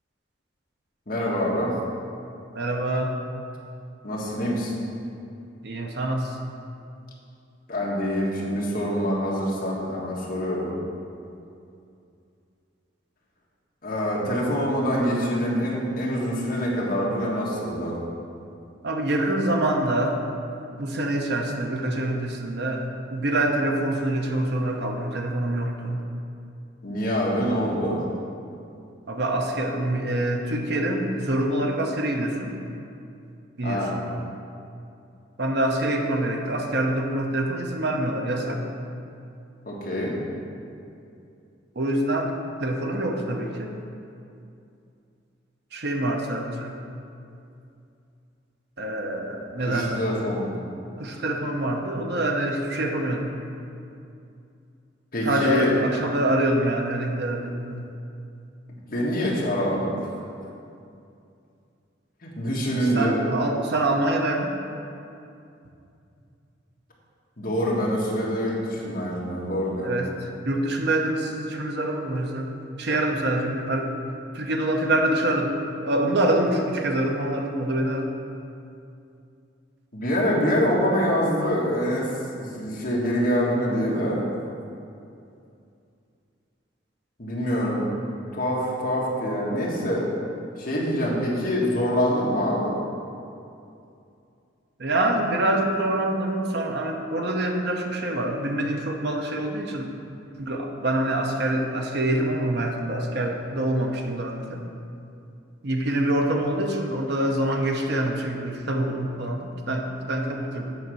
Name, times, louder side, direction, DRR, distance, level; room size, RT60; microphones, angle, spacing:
voice 1, 1.1-1.7 4.0-4.7 7.7-10.7 13.8-18.0 26.8-28.0 33.6-33.9 39.6-40.2 49.6-50.5 55.1-55.7 58.9-59.9 62.2-63.2 67.4-69.9 79.9-82.1 82.4-84.3 87.2-87.9 88.3-90.1 90.6-92.8, equal, 50° left, -4 dB, 1.5 m, -25 dB
voice 2, 2.5-3.1 5.6-6.4 18.8-20.2 20.8-22.8 23.1-26.0 29.1-32.6 33.6-34.0 35.4-38.7 41.8-42.3 42.6-43.8 45.7-46.8 48.8-50.0 51.0-53.3 55.2-57.9 63.0-64.6 69.8-70.1 70.4-72.5 72.8-73.9 74.3-75.6 75.8-78.1 94.8-99.9 100.4-104.6 105.6-110.8, right 1 dB, 60° right, 2 dB, 0.8 m, -25 dB
8.3 x 4.0 x 6.2 m, 2.6 s
head